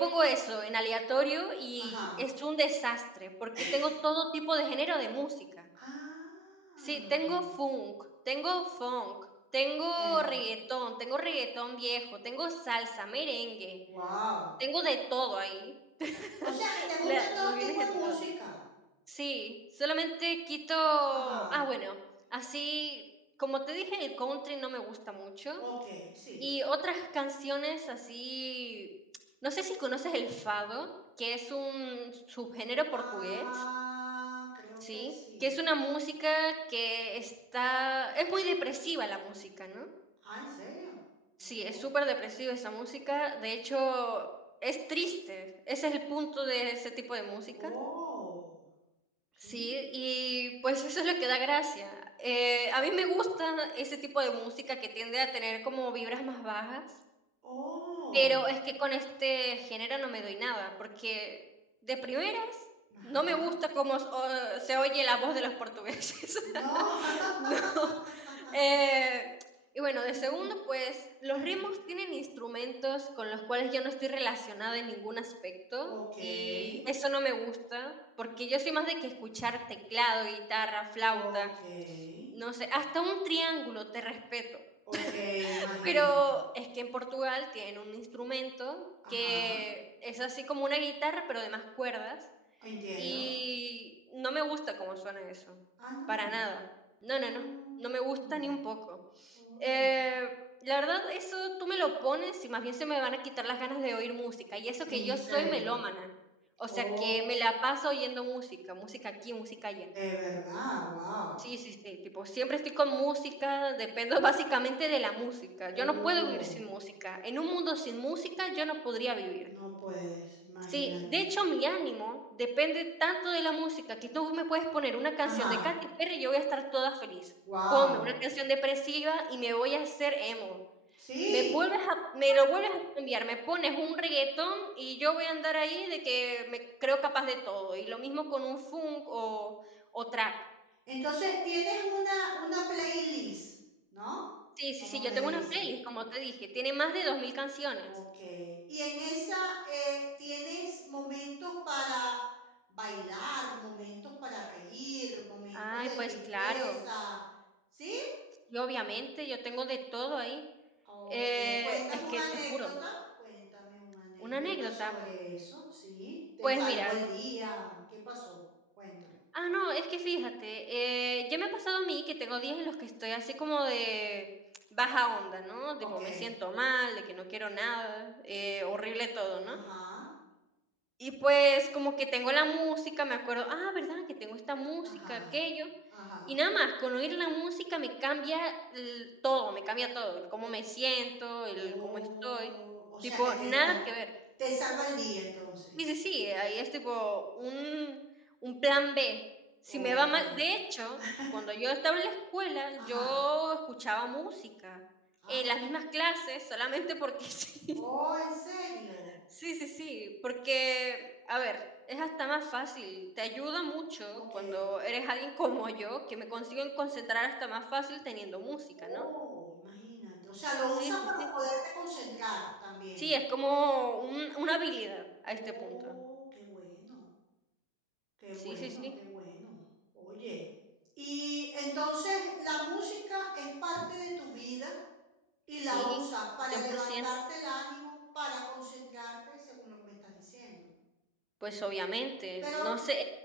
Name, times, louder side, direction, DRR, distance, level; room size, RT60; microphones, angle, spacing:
voice 1, 0.0-5.7 6.8-7.9 8.3-9.1 9.5-13.8 14.6-15.7 16.0-18.1 19.1-22.0 22.3-23.0 23.4-25.6 26.4-28.9 29.4-30.9 31.2-33.5 34.8-35.1 35.4-39.9 41.4-44.3 44.6-47.7 49.4-56.8 58.1-61.4 61.8-62.6 63.0-66.5 67.0-67.9 68.4-69.3 69.7-71.0 71.2-79.6 79.9-81.5 81.9-82.0 82.3-84.6 84.9-88.8 89.1-92.2 93.0-95.6 96.1-96.6 97.0-97.5 97.8-100.3 100.6-106.1 106.6-109.9 111.4-119.5 120.7-125.7 126.0-127.3 127.7-130.6 131.3-139.5 139.9-140.3 144.6-147.9 155.5-156.8 158.5-160.4 161.1-162.2 162.5-162.7 164.2-164.9 166.4-167.0 169.3-174.3 174.7-179.6 181.0-185.7 186.3-192.5 193.2-194.0 195.7-198.0 198.4-199.2 199.7-201.0 201.3-204.8 205.3-207.8 209.4-211.0 211.3-211.6 211.9-219.1 220.8-220.9 223.0-226.0 228.4-228.9 235.7-236.0 236.5-237.1 241.4-243.0, right 3 dB, 15° right, 6 dB, 2.7 m, -34 dB
voice 2, 1.8-2.2 3.5-3.9 5.7-7.2 10.0-10.2 13.9-14.5 16.4-18.6 21.1-21.6 25.6-26.4 32.9-35.4 40.2-41.0 41.4-41.8 47.5-48.5 49.4-49.7 57.4-58.4 62.9-63.5 66.4-67.7 68.4-68.5 70.1-70.2 71.3-71.4 75.8-76.8 81.1-82.3 84.9-86.1 89.0-89.6 92.6-93.2 95.8-96.3 97.1-98.4 99.3-99.9 104.9-105.7 106.7-107.1 109.9-111.4 115.7-116.5 119.5-121.0 125.2-125.6 127.5-128.1 131.0-131.5 140.9-143.5 143.9-144.2 144.8-145.6 147.9-152.2 152.7-157.2 157.7-158.1 160.8-168.4 168.8-169.1 175.8-176.3 179.5-180.1 184.8-185.3 185.9-186.3 191.5-193.8 194.4-195.8 199.7-200.3 201.0-201.4 202.8-203.1 205.2-205.7 207.7-209.2 214.1-214.6 216.4-216.5 218.8-223.1 225.3-227.0 228.2-229.6 229.9-230.4 231.0-234.8 235.5-240.7 242.4-242.7, right 2 dB, 35° right, -1 dB, 5.1 m, -38 dB
21.5 x 10.0 x 6.4 m, 0.95 s
figure-of-eight pair, 90°, 0 cm